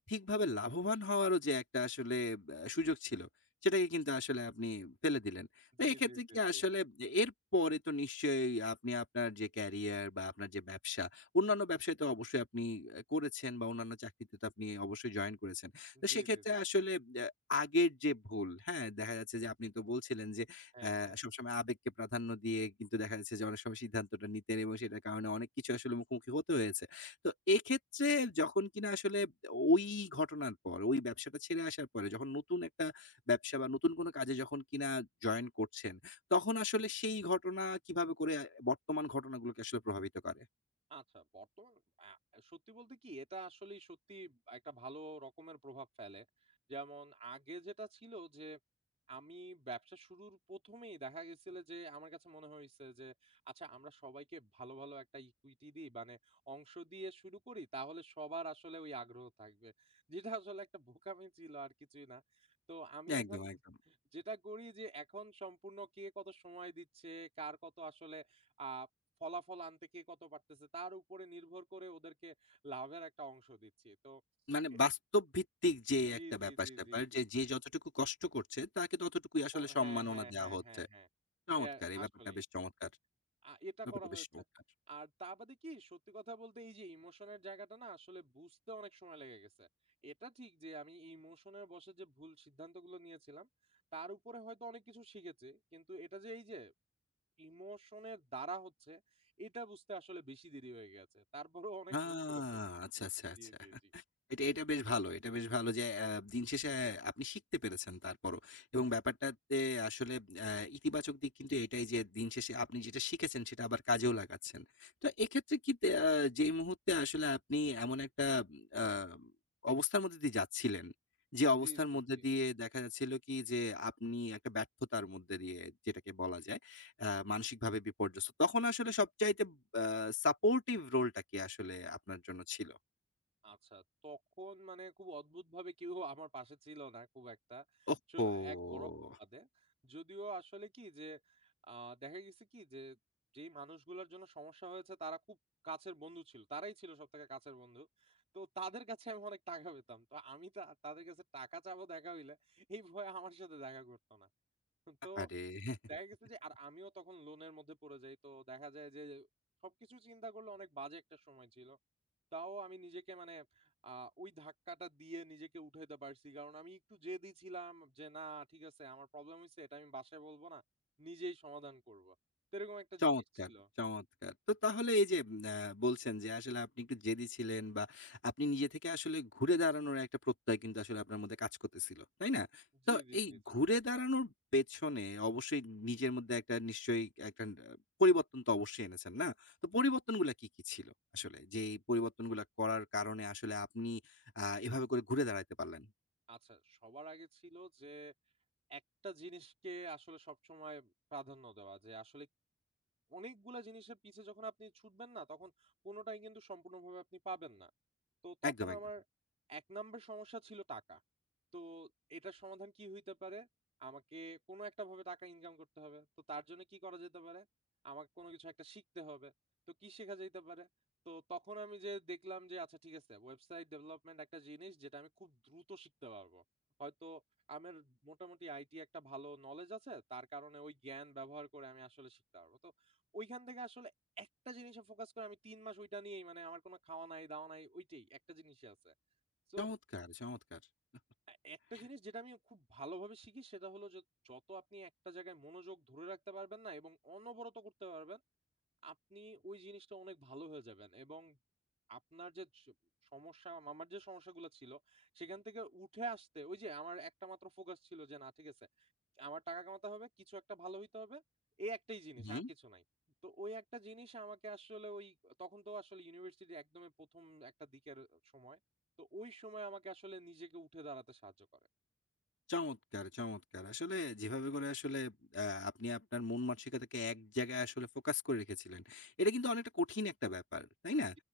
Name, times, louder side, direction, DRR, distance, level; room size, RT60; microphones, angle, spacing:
voice 1, 0.1-3.3 3.6-5.5 5.8-14.1 14.4-40.4 63.1-63.6 74.5-77.7 77.9-80.9 81.5-82.9 84.1-84.4 101.9-104.0 104.3-119.3 119.6-120.9 121.3-124.7 124.9-132.8 137.9-139.1 155.2-155.8 173.0-173.5 173.8-189.3 189.6-190.3 190.7-194.0 194.4-195.9 208.4-208.8 239.6-240.6 262.2-262.5 272.5-281.1, left 2 dB, 80° left, 2.6 m, -36 dB
voice 2, 5.8-6.2 6.5-6.7 16.0-16.4 20.7-21.2 40.9-46.3 46.7-48.6 49.1-62.2 62.7-63.5 63.9-68.9 69.2-74.2 74.7-74.8 76.1-77.2 79.5-81.1 81.5-82.4 83.4-84.2 84.9-89.7 90.0-93.5 93.9-96.7 97.4-99.0 99.4-102.6 103.4-103.7 121.6-121.8 122.1-122.2 133.4-137.9 138.1-138.9 139.2-139.5 139.8-143.0 143.3-145.4 145.6-154.3 154.9-155.3 155.9-159.3 159.6-161.8 162.3-170.6 171.0-172.1 172.5-173.1 173.5-173.7 182.9-183.2 196.3-198.1 198.7-202.3 203.1-207.7 208.2-209.0 209.5-211.0 211.5-213.5 213.8-217.5 217.8-219.3 219.7-220.7 221.1-226.4 226.8-227.2 227.5-232.7 233.1-233.9 234.2-238.9 239.5-239.7 241.3-248.2 248.8-251.4 251.9-252.7 253.1-258.5 259.2-261.2 261.6-262.8 263.2-268.6 269.0-271.5, right 2 dB, 35° right, 4.3 m, -48 dB
open air
head